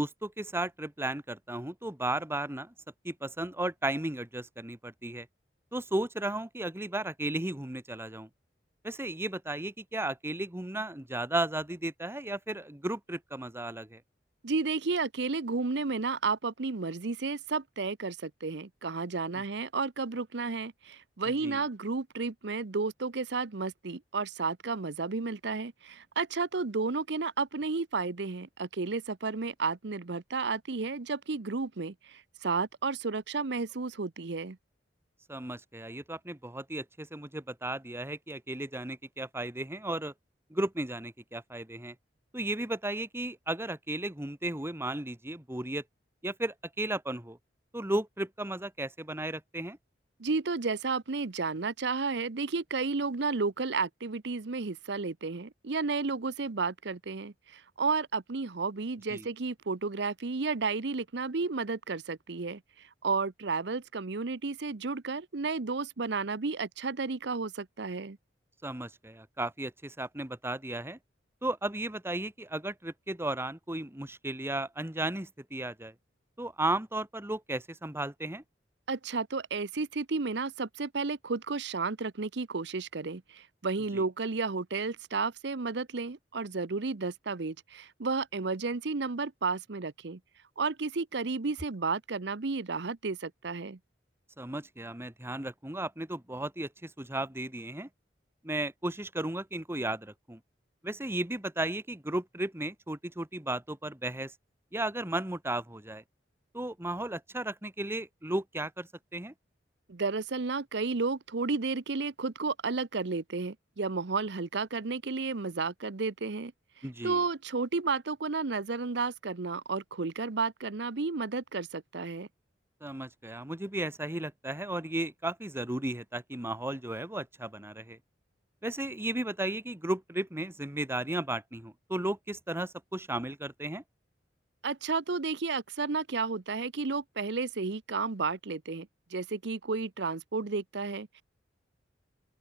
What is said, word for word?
दोस्तों के साथ ट्रिप प्लान करता हूँ तो बार बार ना सबकी पसंद और टाइमिंग एडजस्ट करनी पड़ती है। तो सोच रहा हूँ कि अगली बार अकेले ही घूमने चला जाऊँ। वैसे ये बताइए कि क्या अकेले घूमना ज़्यादा आज़ादी देता है या फिर ग्रुप ट्रिप का मज़ा अलग है? जी देखिए, अकेले घूमने में ना आप अपनी मर्जी से सब तय कर सकते हैं, कहाँ जाना है और कब रुकना है। वहीं जी। ना ग्रुप ट्रिप में दोस्तों के साथ मस्ती और साथ का मजा भी मिलता है। अच्छा, तो दोनों के ना अपने ही फायदे हैं। अकेले सफर में आत्मनिर्भरता आती है, जबकि ग्रुप में साथ और सुरक्षा महसूस होती है। समझ गया। ये तो आपने बहुत ही अच्छे से मुझे बता दिया है कि अकेले जाने के क्या फ़ायदे हैं और ग्रुप में जाने के क्या फ़ायदे हैं। तो ये भी बताइए कि अगर अकेले घूमते हुए मान लीजिए बोरियत या फिर अकेलापन हो, तो लोग ट्रिप का मज़ा कैसे बनाए रखते हैं? जी, तो जैसा आपने जानना चाहा है, देखिए कई लोग ना लोकल एक्टिविटीज में हिस्सा लेते हैं या नए लोगों से बात करते हैं। और अपनी हॉबी जी। जैसे कि फोटोग्राफी या डायरी लिखना भी मदद कर सकती है। और ट्रैवल्स कम्युनिटी से जुड़कर नए दोस्त बनाना भी अच्छा तरीका हो सकता है। समझ गया। काफ़ी अच्छे से आपने बता दिया है। तो अब ये बताइए कि अगर ट्रिप के दौरान कोई मुश्किल या अनजानी स्थिति आ जाए, तो आम तौर पर लोग कैसे सँभालते हैं? अच्छा, तो ऐसी स्थिति में ना सबसे पहले खुद को शांत रखने की कोशिश करें। वहीं जी। लोकल या होटल स्टाफ से मदद लें और ज़रूरी दस्तावेज वह इमरजेंसी नंबर पास में रखें। और किसी करीबी से बात करना भी राहत दे सकता है। समझ गया, मैं ध्यान रखूँगा। आपने तो बहुत ही अच्छे सुझाव दे दिए हैं। मैं कोशिश करूँगा कि इनको याद रखूँ। वैसे ये भी बताइए कि ग्रुप ट्रिप में छोटी-छोटी बातों पर बहस या अगर मनमुटाव हो जाए, तो माहौल अच्छा रखने के लिए लोग क्या कर सकते हैं? दरअसल ना कई लोग थोड़ी देर के लिए खुद को अलग कर लेते हैं या माहौल हल्का करने के लिए मजाक कर देते हैं। जी। तो छोटी बातों को ना नजरअंदाज करना और खुलकर बात करना भी मदद कर सकता है। समझ गया। मुझे भी ऐसा ही लगता है और ये काफ़ी ज़रूरी है ताकि माहौल जो है वो अच्छा बना रहे। वैसे ये भी बताइए कि ग्रुप ट्रिप में ज़िम्मेदारियाँ बाँटनी हो, तो लोग किस तरह सबको शामिल करते हैं? अच्छा, तो देखिए अक्सर ना क्या होता है कि लोग पहले से ही काम बांट लेते हैं, जैसे कि कोई ट्रांसपोर्ट देखता है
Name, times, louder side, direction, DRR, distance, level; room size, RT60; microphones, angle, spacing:
voice 1, 0.0-2.7 3.0-5.3 5.7-8.3 8.8-14.0 21.4-21.6 35.3-40.1 40.5-41.9 42.3-45.8 46.2-47.4 47.7-49.8 59.1-59.3 68.6-71.0 71.4-75.9 76.4-78.4 83.9-84.0 94.4-97.9 98.4-100.4 100.8-104.3 104.7-106.0 106.5-109.3 116.8-117.2 122.8-128.0 128.6-133.8, right 1 dB, 15° right, 1.7 m, -34 dB
voice 2, 14.4-34.6 50.2-62.6 63.0-68.2 78.9-90.2 90.6-93.8 109.9-116.5 117.0-122.3 134.6-141.2, right 4 dB, 65° right, 0.8 m, -32 dB
open air
head